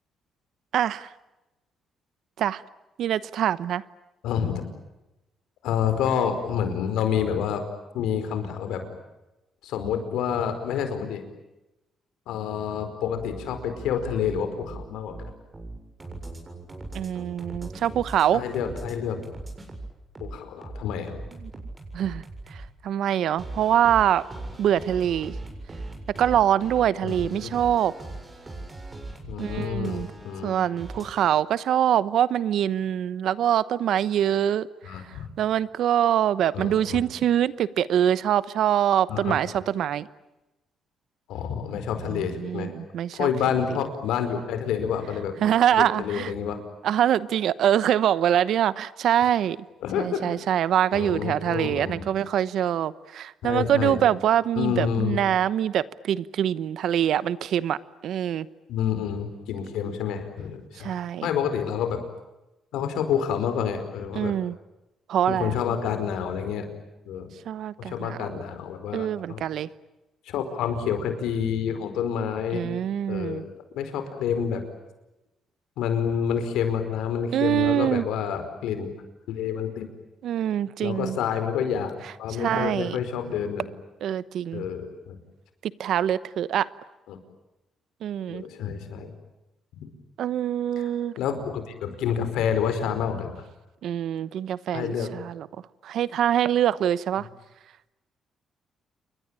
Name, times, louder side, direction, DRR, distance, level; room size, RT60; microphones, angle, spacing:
voice 1, 0.7-1.1 2.4-2.6 3.0-3.8 16.9-18.4 21.4-21.5 21.9-22.2 22.5-24.2 24.6-25.3 26.2-27.9 29.4-30.1 30.4-35.0 35.4-40.1 42.1-43.3 45.4-46.3 46.8-49.6 50.0-58.5 60.8-61.3 64.1-64.5 65.1-65.6 67.4-68.2 68.9-69.7 72.5-73.4 77.3-78.1 80.2-81.2 82.3-83.0 84.0-84.7 85.8-86.7 88.0-88.4 90.2-91.1 93.8-95.5 95.8-97.3, right 10 dB, 75° right, 17 dB, 1.0 m, -24 dB
voice 2, 4.2-4.6 5.6-7.6 7.9-8.8 9.6-11.2 12.3-15.1 18.3-19.2 20.2-21.2 27.0-27.4 29.2-30.5 34.8-35.3 36.5-37.0 39.1-39.3 41.3-42.7 43.1-45.4 45.7-46.6 49.8-50.3 50.9-52.0 53.4-54.0 54.5-55.2 58.7-60.9 61.2-62.0 62.7-64.3 65.3-66.7 67.0-67.3 67.8-69.4 70.2-72.7 73.1-74.6 75.8-78.9 79.3-79.9 80.8-83.6 84.5-85.2 87.1-87.2 88.3-89.1 89.7-89.9 91.2-93.4 94.7-95.1, left 8 dB, 90° left, 8 dB, 4.9 m, -28 dB
sound 1, 13.2-18.9 19.2-22.7 23.4-31.2, right 2 dB, 25° right, 7.2 m, -39 dB
29.0 x 23.0 x 9.0 m, 0.99 s
cardioid pair, 90°, 0 cm